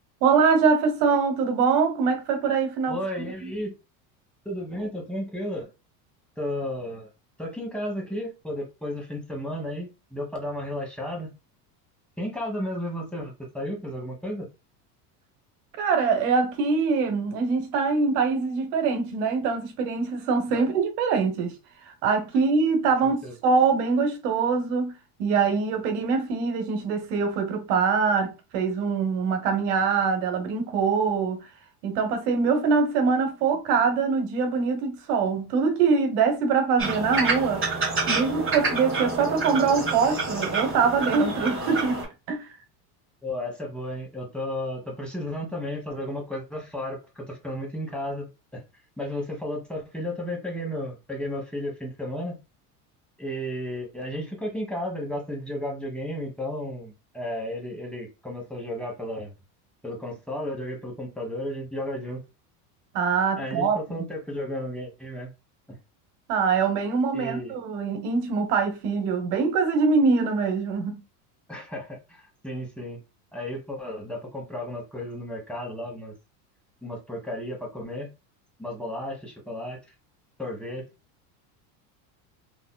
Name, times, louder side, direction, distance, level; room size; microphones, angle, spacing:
voice 1, 0.2-3.0 3.4-3.5 15.8-21.6 21.9-24.9 25.2-31.5 31.8-37.8 38.1-42.5 62.9-63.8 66.3-71.0, right 5 dB, 80° right, 1.0 m, -23 dB
voice 2, 2.9-3.7 4.4-5.7 6.4-7.1 7.4-11.3 12.2-14.5 20.5-20.6 23.0-23.3 43.2-48.6 49.0-52.4 53.2-59.3 59.8-62.2 63.4-65.3 65.7-65.8 67.1-67.6 71.5-73.0 73.3-76.1 76.8-78.1 78.6-79.8 80.4-80.8, left 1 dB, ahead, 1.3 m, -33 dB
sound 1, 36.8-42.1, right 3 dB, 25° right, 1.9 m, -28 dB
3.4 x 2.9 x 2.2 m
supercardioid pair, 110°, 46 cm